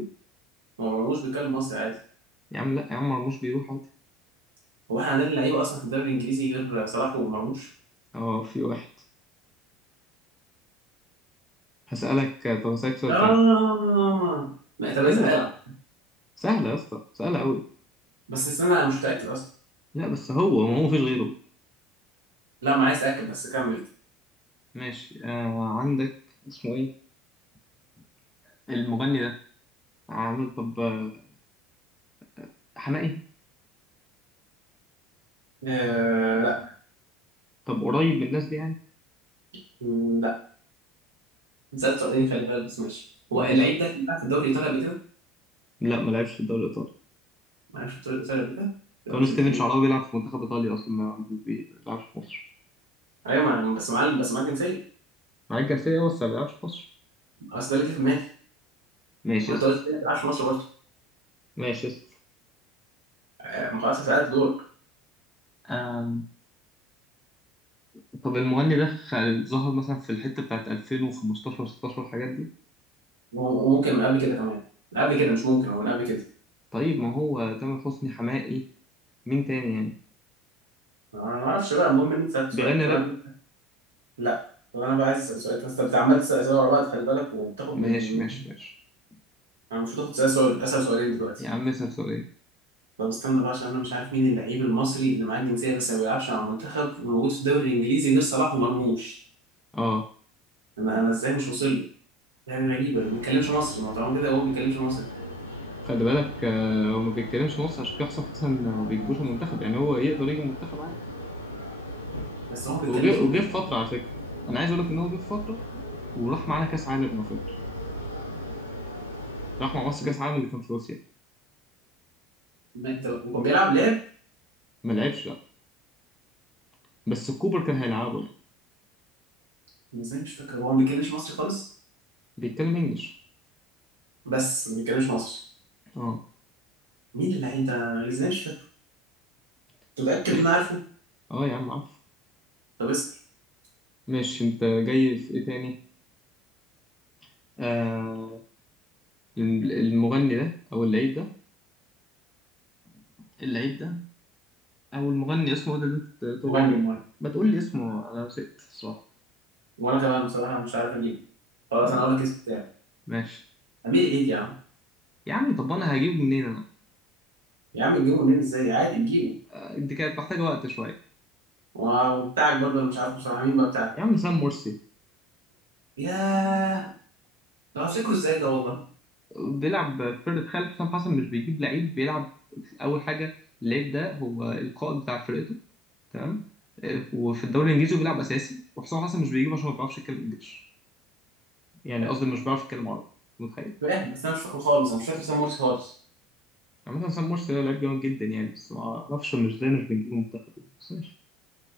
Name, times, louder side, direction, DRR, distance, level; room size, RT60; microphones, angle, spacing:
voice 1, 0.8-1.9 4.9-7.7 13.1-14.5 14.8-15.4 18.3-19.4 22.6-23.8 35.6-36.6 39.8-40.3 41.7-43.0 43.3-44.9 47.7-48.7 49.1-49.6 53.2-54.8 57.5-58.2 59.5-60.6 63.4-64.5 73.3-74.6 74.9-76.2 81.1-83.1 84.2-84.4 84.7-88.4 89.7-91.3 93.0-99.1 100.8-101.9 102.5-105.0 112.5-113.4 122.7-124.0 129.9-131.7 134.2-135.4 137.1-138.5 140.0-140.8 142.8-143.0 156.4-157.0 159.8-161.2 161.7-162.6 163.8-164.5 167.7-169.3 171.8-173.9 176.0-176.9 177.7-178.8 192.0-192.1 193.8-195.9, right 2 dB, 75° right, -2 dB, 0.9 m, -24 dB
voice 2, 2.5-3.8 8.1-8.9 11.9-13.3 15.0-15.3 16.4-17.6 19.9-21.3 24.7-26.1 26.5-26.9 28.7-29.3 30.1-31.1 32.4-32.5 32.8-33.2 37.7-38.8 43.3-43.6 45.8-46.9 49.1-52.4 55.5-56.8 59.2-59.6 61.6-62.0 65.7-66.3 68.2-72.5 76.7-78.6 79.3-79.9 82.5-83.0 87.7-88.7 91.4-92.2 99.7-100.0 105.8-110.9 112.9-114.1 114.5-115.6 116.1-117.4 119.6-121.0 124.8-125.4 127.1-128.3 132.4-133.1 135.9-136.2 140.3-140.4 141.3-141.8 144.1-145.8 147.6-148.4 149.4-151.3 153.4-154.1 154.9-156.8 157.2-159.0 161.9-162.0 163.1-163.4 165.3-166.6 169.7-170.9 174.0-174.8 179.3-182.3 182.8-183.3 183.6-185.6 186.1-186.4 186.8-190.6 191.8-193.0 193.4-193.7 196.9-200.4 200.8-201.1, left 1 dB, 10° left, 2 dB, 0.5 m, -27 dB
sound 1, 102.9-120.0, equal, 90° left, 0.3 m, -37 dB
2.9 x 2.2 x 2.4 m, 0.43 s
figure-of-eight pair, 70°, 0 cm